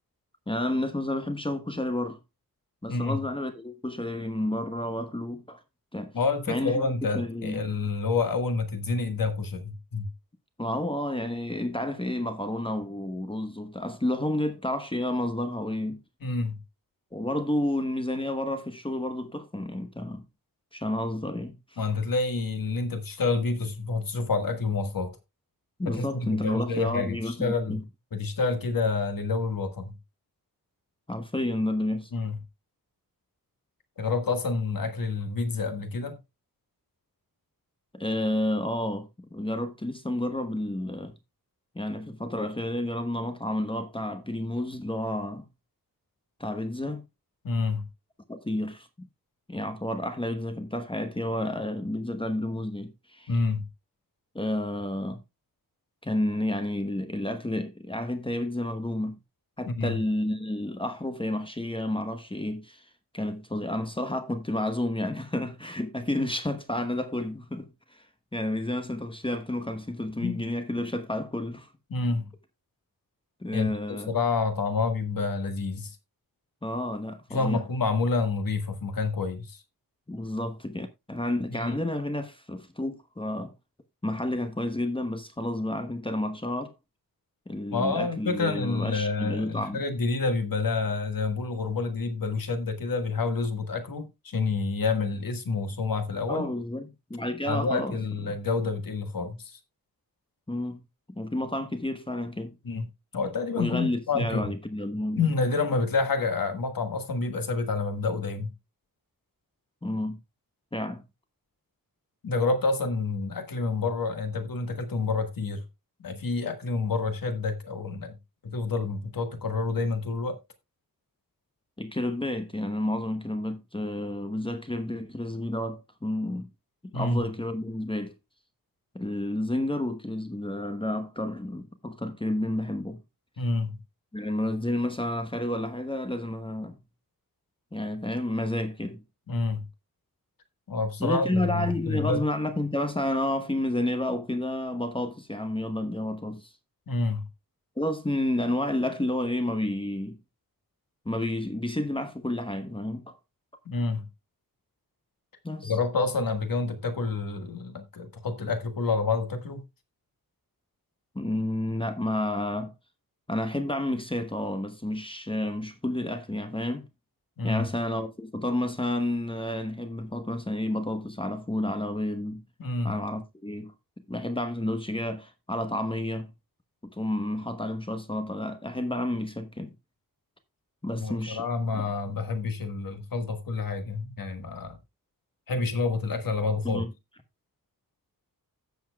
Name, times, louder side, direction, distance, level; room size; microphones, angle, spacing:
voice 1, 0.5-2.2 2.8-5.6 5.9-6.1 6.5-7.6 10.6-16.0 17.1-20.2 20.7-21.8 25.8-27.8 31.1-32.1 37.9-41.1 41.7-45.4 46.4-47.0 48.3-48.9 49.5-53.4 54.3-55.2 56.0-59.2 59.6-62.9 63.1-68.0 68.3-71.7 73.4-74.1 76.6-77.6 80.1-83.5 84.0-86.7 87.5-89.8 96.3-98.0 98.3-98.4 100.5-100.8 101.2-102.6 103.6-105.3 109.8-110.2 110.7-111.0 121.8-126.5 126.9-128.1 128.9-133.0 134.1-136.8 137.7-139.0 141.0-146.5 147.8-150.2 151.0-153.2 155.4-155.7 161.1-162.7 163.3-166.9 167.4-172.4 172.8-173.7 174.1-176.3 176.9-179.7 180.8-181.4 181.7-181.8 186.6-186.9, left 1 dB, 15° left, 1.1 m, -30 dB
voice 2, 2.9-3.2 6.1-10.1 16.2-16.6 21.8-25.1 25.8-27.8 28.1-29.9 32.1-32.4 34.0-36.2 47.4-47.8 53.3-53.7 59.7-60.0 70.2-70.4 71.9-72.3 73.5-76.0 77.3-79.6 81.5-81.8 87.7-96.5 97.4-99.6 102.6-102.9 103.1-104.5 105.2-108.5 112.2-115.6 116.0-118.2 118.4-120.4 126.9-127.3 133.4-133.8 139.3-139.6 140.7-142.2 146.9-147.3 153.6-154.0 155.6-159.6 167.4-167.7 172.6-173.0 180.9-184.8 185.5-186.8, left 4 dB, 65° left, 1.7 m, -28 dB
16.5 x 7.2 x 2.3 m
wide cardioid pair, 110°, 36 cm